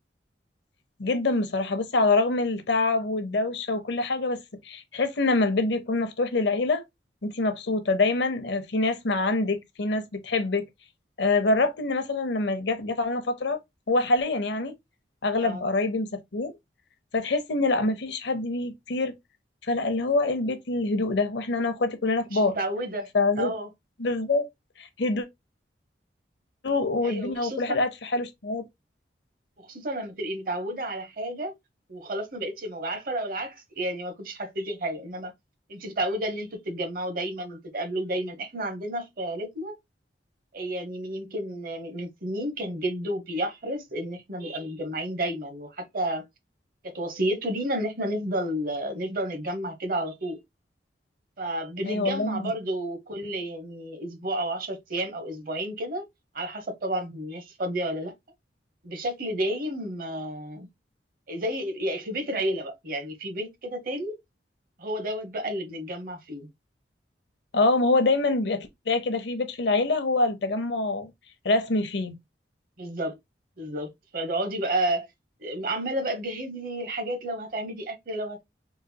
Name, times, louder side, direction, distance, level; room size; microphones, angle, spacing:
voice 1, 1.0-6.8 7.2-10.7 11.2-13.6 13.9-14.7 15.2-16.5 17.1-19.1 19.6-22.5 23.1-23.5 24.0-24.4 24.8-25.3 26.6-28.6 51.9-52.5 67.5-71.1 71.4-72.2, left 3 dB, 75° left, 0.7 m, -25 dB
voice 2, 22.3-23.1 23.4-23.7 27.0-27.8 29.6-31.5 31.9-35.3 35.7-39.7 40.5-46.3 46.8-50.4 51.4-56.1 56.3-58.1 58.8-60.7 61.3-64.2 64.8-66.5 72.8-73.2 73.6-75.1 75.4-78.4, right 1 dB, 50° right, 0.8 m, -31 dB
3.9 x 2.9 x 2.2 m
head